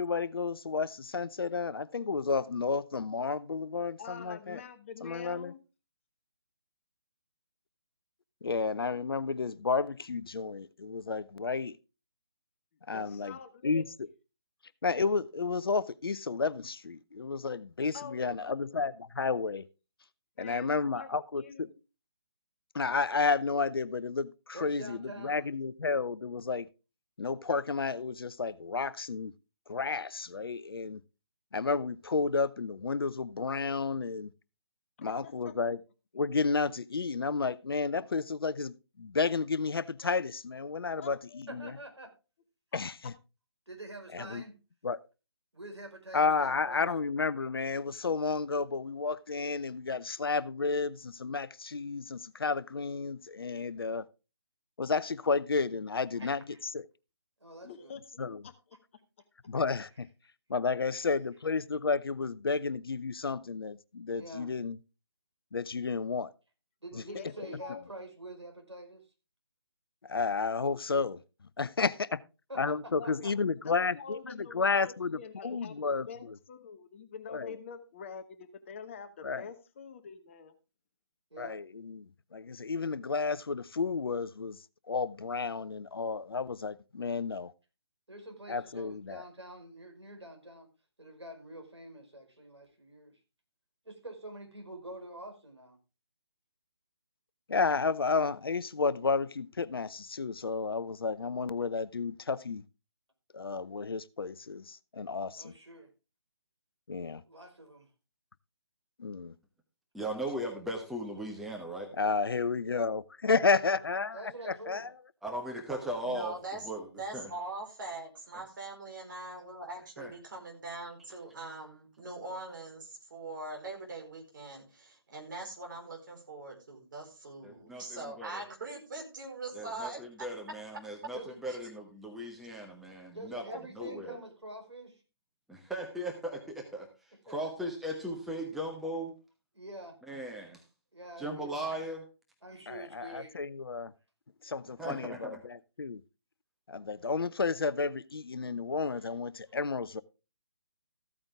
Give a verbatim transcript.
everybody goes to watch the sunset at. I think it was off North Lamar Boulevard, something uh, like that. Mount something around there. Yeah, and I remember this barbecue joint. It was like right, um, like east. Now it was it was off of East eleventh Street. It was like basically oh, on the other side of the highway. And I remember my uncle. T- I I have no idea, but it looked crazy. It looked raggedy as hell. There was like no parking lot. It was just like rocks and grass, right? And I remember we pulled up and the windows were brown, and my uncle was like, "We're getting out to eat," and I'm like, "Man, that place looks like it's begging to give me hepatitis, man. We're not about to eat in there." Did they have a sign? But with hepatitis? Uh, I, I don't remember, man. It was so long ago, but we walked in and we got a slab of ribs and some mac and cheese and some collard greens, and uh, it was actually quite good, and I did not get sick. Oh, that's good. So, but, but like I said, the place looked like it was begging to give you something that that yeah. you didn't that you didn't want. Did, did they say half price with hepatitis? I, I hope so. I hope so, because even the glass, even the glass where the food was, was food, even though right. they look raggedy, but they'll have the right. best food in there. Right, and like I said, even the glass where the food was was all brown and all. I was like, man, no. There's some places Absolutely downtown, near near downtown, that have gotten real famous actually in the last few years, just because so many people go to Austin now. Yeah, I've, I, I used to watch Barbecue Pitmasters too, so I was like, I wonder where that dude Tuffy, uh, where his place is in Austin. Oh, sure. Yeah. Lots of them. Mm. Y'all know we have the best food in Louisiana, right? Uh, here we go. I don't mean to cut y'all no, off. No, that's but... that's all facts. My family and I will actually be coming down to um, New Orleans for Labor Day weekend. And that's what I'm looking forward to, the food. So better. I agree with you, Rasad. There's nothing better, man. There's nothing better than Louisiana, man. Does nothing, everything nowhere. Come with crawfish? yeah, yeah. Crawfish, etouffee, gumbo. Yeah. Man. Yeah. Jambalaya. I'm sure I, I, I'll tell you uh, something funny about that, too. Uh, the only place I've ever eaten in New Orleans, I went to Emerald's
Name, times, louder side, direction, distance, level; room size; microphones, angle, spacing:
voice 1, 0.0-4.6 5.0-5.5 8.4-11.8 12.9-13.9 14.8-19.6 20.4-21.7 22.7-26.7 27.2-29.3 29.7-31.0 31.5-34.3 35.0-35.8 36.1-41.7 42.7-43.1 44.1-44.4 44.8-45.0 46.1-54.1 54.8-56.4 56.7-56.8 58.2-58.4 59.5-60.1 60.5-64.8 65.5-66.3 66.9-67.0 70.0-71.2 71.6-72.2 72.6-76.4 77.3-77.6 79.2-79.5 81.4-84.6 84.9-87.5 88.5-89.2 97.5-102.6 103.3-105.5 106.9-107.2 109.0-109.3 112.0-114.2 114.4-114.9 142.7-143.9 144.4-146.0 146.7-150.0, left 4 dB, 60° left, 0.7 m, -32 dB
voice 2, 4.0-5.6 12.9-13.8 17.9-18.6 20.4-21.1 21.4-21.7 35.0-35.5 41.0-41.4 42.7-42.8 57.6-58.5 67.0-67.8 73.0-73.1 73.6-80.5, left 6 dB, 30° left, 1.0 m, -46 dB
voice 3, 24.5-25.5 41.5-42.1 43.7-44.5 45.5-46.9 56.1-56.6 57.4-57.9 64.1-64.5 66.8-69.1 72.5-73.3 81.3-81.6 88.1-90.7 91.0-93.2 93.8-95.8 105.3-105.9 107.3-107.9 113.3-113.4 114.1-114.9 131.1-131.4 133.1-135.0 137.3-137.4 139.5-140.0 140.9-141.5 142.4-143.4 149.0-149.1, right 1 dB, 80° right, 4.8 m, -46 dB
voice 4, 109.9-111.9 115.2-116.4 116.6-116.9 117.1-117.3 120.0-120.1 127.4-128.4 129.5-133.4 133.7-134.2 135.5-139.1 140.1-140.6 141.2-142.0 144.8-145.4, right 1 dB, ahead, 1.0 m, -38 dB
voice 5, 116.0-130.3 131.5-131.6 133.5-133.6 134.1-134.2, right 2 dB, 45° right, 4.6 m, -42 dB
14.5 x 8.8 x 3.5 m
figure-of-eight pair, 145°, 14 cm